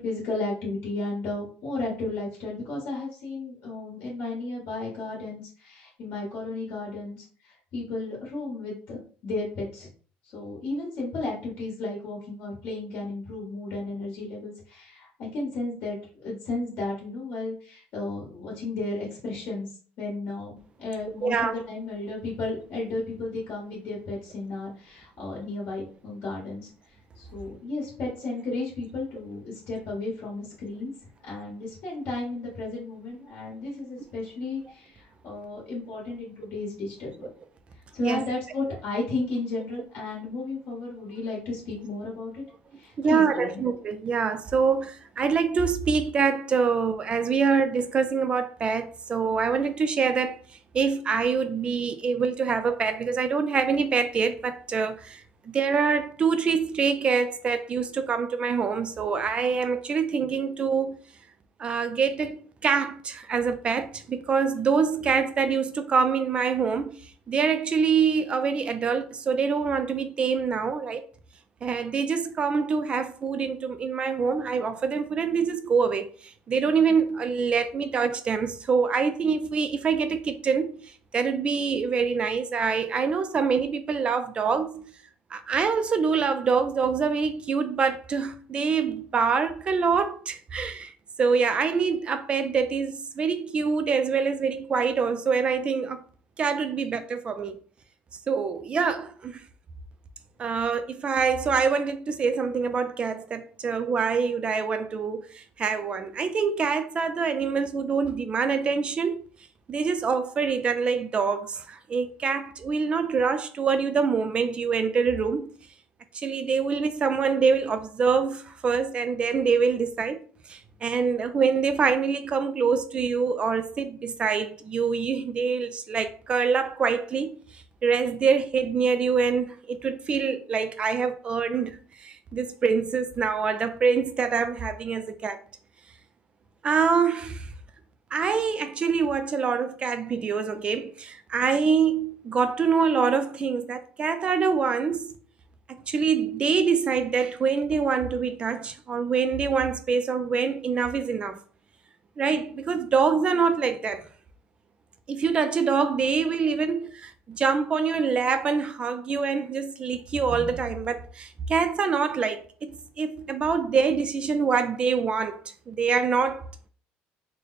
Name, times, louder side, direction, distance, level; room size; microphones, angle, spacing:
voice 1, 0.0-9.9 10.3-19.7 20.0-30.9 31.2-37.3 37.7-42.4 42.8-43.6, left 2 dB, 60° left, 1.4 m, -34 dB
voice 2, 21.2-21.6 38.0-38.2 43.0-50.4 50.7-61.0 61.6-66.9 67.3-71.0 71.6-76.1 76.5-80.8 81.1-84.9 85.3-90.9 91.2-96.0 96.4-97.6 98.3-99.4 100.4-109.2 109.7-115.5 116.1-120.2 120.5-127.4 127.8-135.4 136.6-137.5 138.1-145.2 145.7-151.4 152.2-154.0 155.1-165.4 165.7-166.5, right 5 dB, 25° right, 0.4 m, -25 dB
3.3 x 2.1 x 3.9 m
cardioid pair, 155°, 4 cm